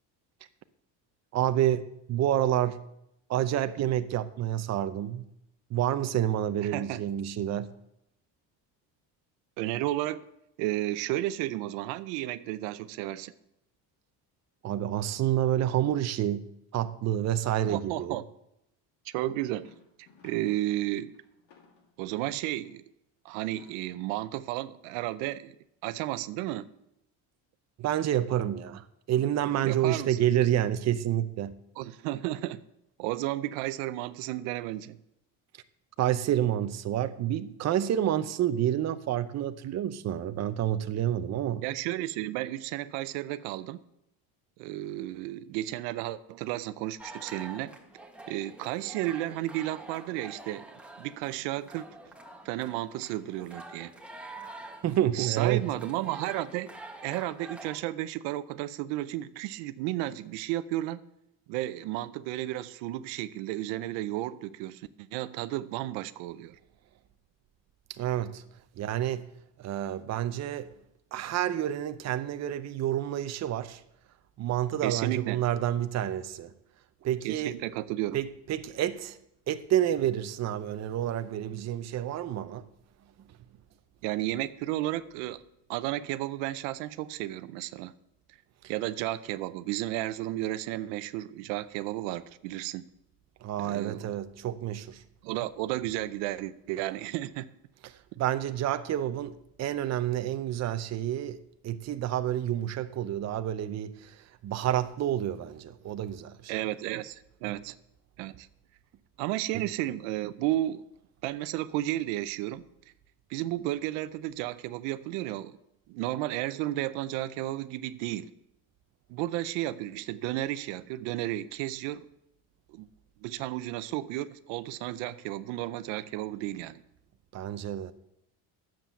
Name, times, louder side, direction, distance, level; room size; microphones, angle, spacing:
voice 1, 1.3-2.8 3.3-5.2 5.7-7.7 14.6-16.5 16.7-18.2 27.8-31.6 36.0-41.6 54.8-55.6 67.9-68.4 68.8-69.3 69.6-70.7 71.1-73.8 74.4-76.5 77.0-77.6 78.1-79.2 79.5-82.7 93.4-95.0 97.8-106.5 109.5-109.6 127.3-127.9, right 11 dB, 40° right, 0.7 m, -29 dB
voice 2, 6.6-7.0 9.6-10.2 10.6-13.3 17.7-18.3 19.0-19.7 20.0-21.1 22.0-22.8 23.2-25.6 25.8-26.7 29.6-30.3 31.8-32.6 33.0-35.0 41.6-43.8 44.6-47.7 48.3-50.7 51.0-51.8 52.4-53.9 55.1-56.7 57.0-61.0 61.5-66.6 74.8-75.4 77.2-78.2 84.0-85.4 85.7-87.9 88.7-92.9 93.6-94.1 95.2-97.5 106.5-107.7 108.2-108.5 109.2-110.8 111.2-112.7 113.3-115.5 115.9-118.3 119.1-122.1 122.7-122.9 123.2-126.8, right 15 dB, 90° right, 0.7 m, -33 dB
sound 1, 19.0-22.6 23.4-24.1, left 5 dB, 65° left, 2.8 m, -60 dB
sound 2, 47.0-57.8, right 2 dB, 5° right, 1.6 m, -47 dB
10.0 x 7.6 x 6.9 m
cardioid pair, 130°, 43 cm